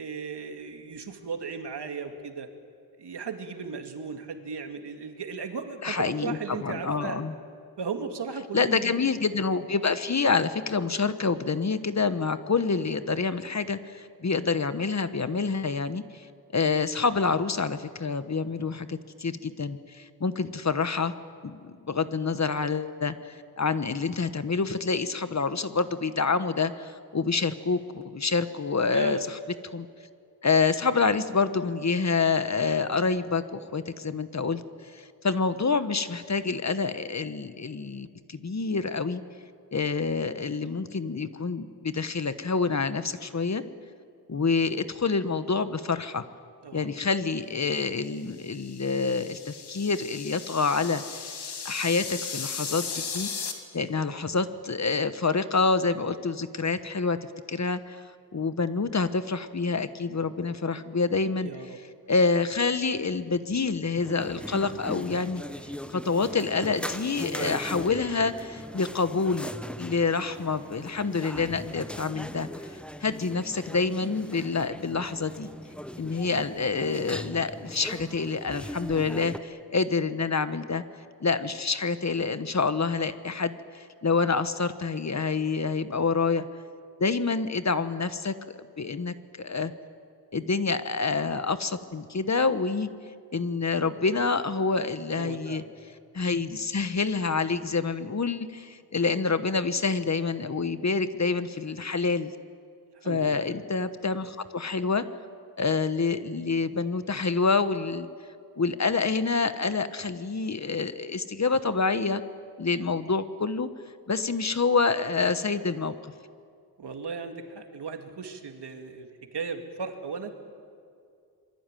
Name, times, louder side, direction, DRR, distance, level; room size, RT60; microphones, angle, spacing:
voice 1, 0.0-2.5 3.0-7.2 7.8-8.9 28.9-29.3 46.6-47.0 61.4-61.8 95.2-95.7 103.0-103.6 116.8-120.3, right 5 dB, 85° right, 5 dB, 2.5 m, -36 dB
voice 2, 5.8-7.3 8.5-16.3 16.5-21.1 21.4-29.4 29.7-29.9 30.4-34.6 34.9-39.2 39.7-43.6 44.3-46.2 46.7-51.3 51.6-53.3 53.7-57.2 57.5-58.0 58.3-61.5 62.1-65.4 65.9-72.5 73.0-75.5 76.0-80.8 81.2-86.4 87.0-89.7 90.3-92.9 93.3-95.6 96.1-102.3 103.0-105.0 105.6-108.1 108.6-112.2 112.6-113.7 114.1-116.1, left 4 dB, 45° left, 12 dB, 1.3 m, -27 dB
sound 1, 48.4-53.5, left 5 dB, 75° left, 2.7 m, -36 dB
sound 2, 64.0-79.4, equal, 5° left, 1.1 m, -40 dB
26.5 x 23.0 x 9.2 m, 2.3 s
wide cardioid pair, 95°, 40 cm